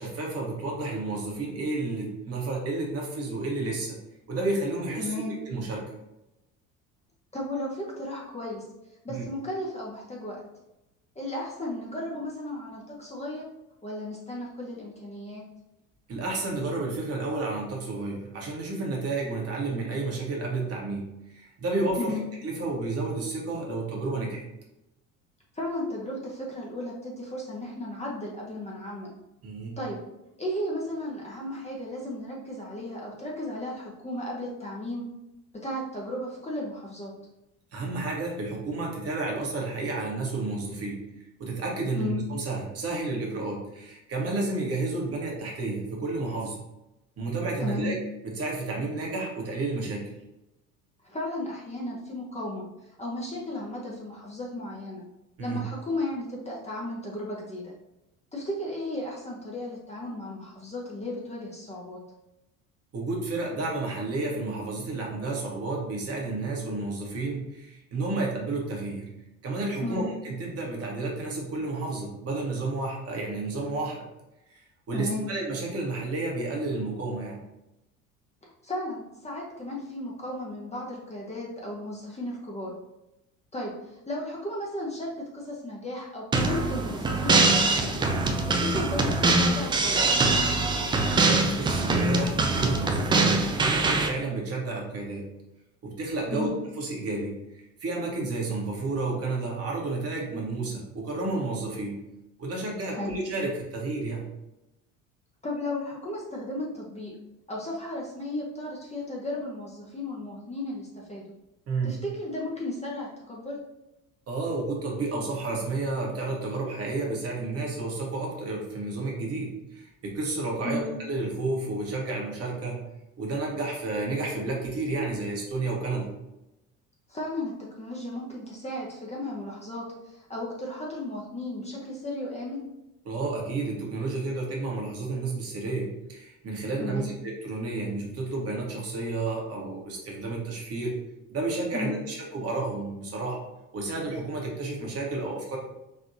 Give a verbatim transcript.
شفافة بتوضّح للموظفين إيه اللي اتنف إيه اللي اتنفّذ وإيه اللي لسه، وده بيخلّيهم يحسّوا تمام. بقيمة المشاركة. طب ولو في اقتراح كويس بس إمم. مكلف أو محتاج وقت، الأحسن نجربه مثلا على نطاق صغير ولا نستنى كل الإمكانيات؟ الأحسن نجرّب الفكرة الأول على نطاق صغير عشان نشوف النتايج ونتعلم من أي مشاكل قبل التعميم، ده بيوفّر في مم. التكلفة وبيزوّد الثقة لو التجربة نجحت. فعلا تجربة الفكرة الأولى بتدي فرصة إن احنا نعدل قبل ما نعمم. اهم. طيب، إيه هي مثلا أهم حاجة لازم نركز عليها أو تركز عليها الحكومة قبل التعميم بتاع التجربة في كل المحافظات؟ أهم حاجة الحكومة تتابع الأثر الحقيقي على الناس والموظفين، وتتأكد إن مم. النظام سهل سهل الإجراءات، كمان لازم يجهّزوا البنية التحتية في كل محافظة، ومتابعة تمام. النتائج بتساعد في تعميم ناجح وتقليل المشاكل. فعلا أحيانا في مقاومة أو مشاكل عامة في محافظات معينة لما إمم. الحكومة يعني تبدأ تعمم تجربة جديدة. تفتكر إيه هي أحسن طريقة للتعامل مع المحافظات اللي هي بتواجه الصعوبات؟ وجود فرق دعم محلية في المحافظات اللي عندها صعوبات بيساعد الناس والموظفين إن هم يتقبلوا التغيير، كمان الحكومة مم. ممكن تبدأ بتعديلات تناسب كل محافظة بدل نظام واحد يعني نظام موحد، تمام. والاستقبال المشاكل المحلية بيقلل المقاومة يعني. فعلا ساعات كمان في مقاومة من بعض القيادات أو الموظفين الكبار. طيب، لو الحكومة مثلا شاركت قصص نجاح أو قدمت للموظفين الجداد، تفتكر ده ممكن يشجع القيادات؟ قصص النجاح من الموظفين الجديدين فعلا بتشجع القيادات وبتخلق جو مم. تنافسي إيجابي، في أماكن زي سنغافورة وكندا عرضوا نتائج ملموسة وكرموا الموظفين، وده شجع الكل حلو. يشارك في التغيير يعني. طب لو الحكومة استخدمت تطبيق أو صفحة رسمية بتعرض فيها تجارب الموظفين والمواطنين اللي استفادوا، مم. تفتكر ده ممكن يسرع التقبل؟ آه، وجود تطبيق أو صفحة رسمية بتعرض تجارب حقيقية بيساعد الناس يوثقوا أكتر في النظام الجديد، القصص الواقعية مم. بتقلل الخوف وبتشجع المشاركة، وده نجح في نجح في بلاد كتير يعني زي إستونيا وكندا. فعلا التكنولوجيا ممكن تساعد في جمع ملاحظات أو اقتراحات المواطنين بشكل سري وآمن؟ آه أكيد التكنولوجيا تقدر تجمع ملاحظات الناس بالسرية من خلال نماذج تمام. إلكترونية مش بتطلب بيانات شخصية أو باستخدام التشفير، ده بيشجع الناس مم. يشاركوا بآرائهم بصراحة ويساعد الحكومة تكتشف مشاكل أو أفكار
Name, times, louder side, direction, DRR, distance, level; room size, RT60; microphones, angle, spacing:
voice 1, 0.0-3.9 4.3-5.8 9.1-9.3 16.1-22.1 22.4-24.5 29.4-29.8 37.7-41.0 41.4-46.6 47.2-48.0 48.2-50.1 55.4-55.6 62.9-69.1 69.4-74.0 74.9-77.4 91.1-95.3 95.8-102.0 102.4-104.3 111.7-112.0 114.3-122.8 123.2-126.1 133.0-140.9 141.3-143.4 143.7-145.6, right 3 dB, 35° right, -2 dB, 1.3 m, -31 dB
voice 2, 5.0-5.3 7.3-8.6 9.0-10.4 11.1-13.4 13.8-15.4 22.0-22.2 25.5-29.1 29.8-30.0 30.4-35.0 35.5-37.1 41.9-42.2 47.6-47.9 51.0-52.6 53.0-55.0 55.4-57.7 58.3-62.0 69.8-70.1 74.9-75.3 78.4-82.7 83.5-88.0 88.5-90.1 96.3-96.5 102.9-103.2 105.4-107.2 107.5-111.2 111.8-113.6 120.6-120.9 127.1-132.6 136.8-137.1 141.7-142.0, left 1 dB, 15° left, -3 dB, 1.0 m, -34 dB
sound 1, 86.3-94.1, right 3 dB, 10° right, 0.4 m, -23 dB
4.4 x 3.3 x 2.7 m, 0.93 s
figure-of-eight pair, 60°, 42 cm